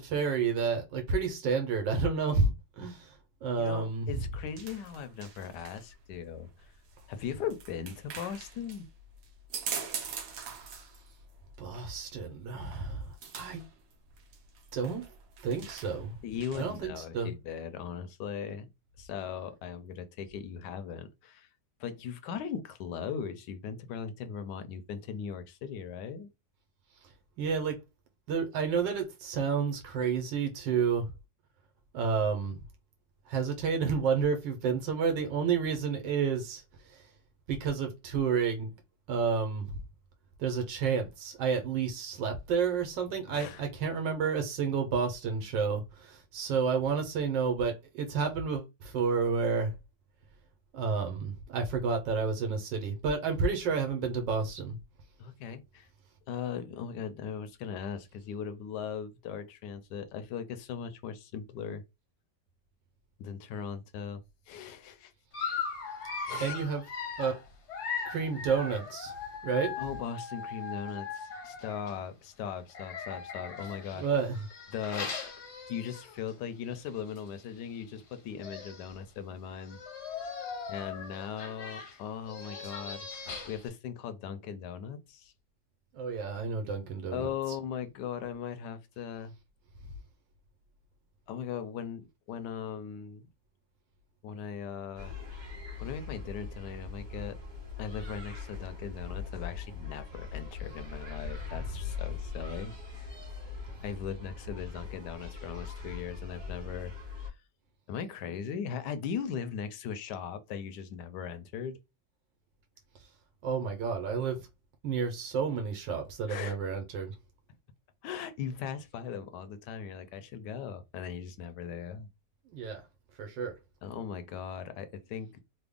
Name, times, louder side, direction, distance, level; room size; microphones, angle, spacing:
voice 1, 0.0-3.1 3.4-4.2 11.6-13.1 13.3-13.6 14.7-15.0 15.4-16.2 16.5-17.3 27.4-27.8 28.3-31.1 31.9-32.6 33.3-36.6 36.9-37.0 37.5-38.7 39.1-39.8 40.4-49.7 50.7-54.8 66.4-66.8 67.2-67.3 68.1-69.1 69.4-69.7 73.9-74.4 85.9-87.3 113.4-114.5 114.8-117.1 122.5-122.8 123.2-123.5, right 5 dB, 80° right, 1.4 m, -30 dB
voice 2, 3.6-6.7 7.1-8.9 16.2-18.7 19.0-21.5 21.8-26.3 43.3-43.6 55.2-55.9 56.3-61.8 63.2-64.2 64.5-65.1 66.3-66.5 69.8-74.0 74.7-75.1 75.7-79.8 80.7-85.3 87.1-89.3 91.3-93.3 94.2-95.1 95.8-97.4 97.8-103.2 103.8-106.9 107.2-107.3 107.9-111.8 116.3-116.6 118.0-122.1 123.8-125.4, left 7 dB, 75° left, 1.1 m, -39 dB
sound 1, 3.9-16.9, right 6 dB, 65° right, 1.0 m, -44 dB
Dog, 65.3-71.9 72.7-76.3 76.7-76.9 77.2-77.3 78.1-78.2 78.4-79.0 79.6-83.7, left 5 dB, 55° left, 0.8 m, -39 dB
sound 2, 95.0-107.3, left 5 dB, 20° right, 0.9 m, -41 dB
3.3 x 2.0 x 3.5 m
omnidirectional pair, 1.9 m